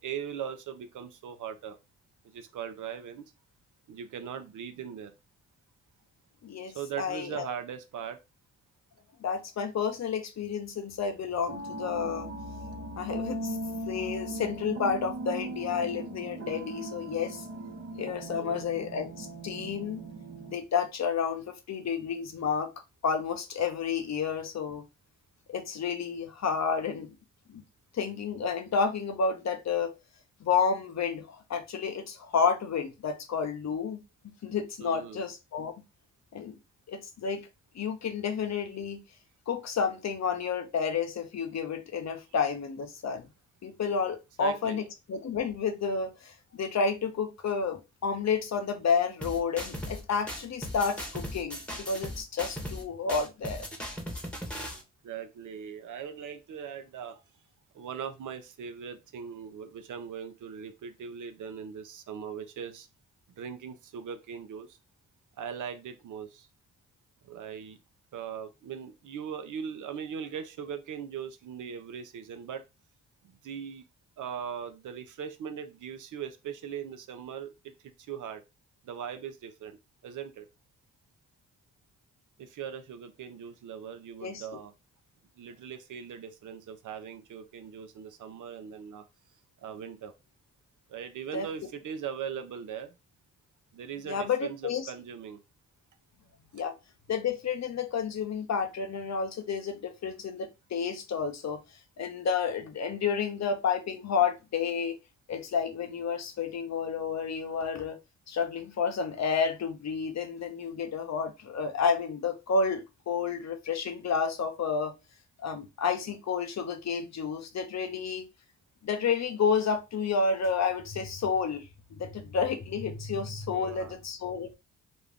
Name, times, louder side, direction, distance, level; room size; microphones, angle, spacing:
voice 1, 0.0-1.8 2.2-3.2 3.9-5.1 6.7-8.2 18.3-18.6 34.8-35.2 44.4-44.9 55.0-57.2 57.7-62.9 63.4-64.8 65.4-66.5 67.2-67.8 68.1-72.6 73.2-73.8 74.2-78.4 78.8-80.5 82.4-84.7 85.4-89.0 89.6-90.1 90.9-93.0 93.7-95.4 123.5-123.9, right 8 dB, 60° right, 0.7 m, -40 dB
voice 2, 6.4-7.5 9.2-12.3 13.0-13.6 13.9-17.4 18.0-20.0 20.5-22.7 23.0-24.8 25.5-27.2 27.5-27.6 27.9-30.0 30.4-34.0 34.2-35.7 36.3-36.6 36.9-37.5 37.7-39.0 39.5-43.3 43.6-53.7 84.2-84.4 91.3-91.5 94.0-94.9 96.5-96.7 97.1-101.6 102.0-105.0 105.3-108.0 108.3-114.9 115.4-118.3 118.8-121.6 121.9-124.6, left 6 dB, 50° left, 0.8 m, -30 dB
sound 1, 11.5-20.5, right 2 dB, 40° right, 0.9 m, -38 dB
sound 2, 49.2-50.0 50.3-52.8 53.1-54.8, equal, 5° left, 1.1 m, -38 dB
2.5 x 2.3 x 3.5 m
hypercardioid pair, 45°, 34 cm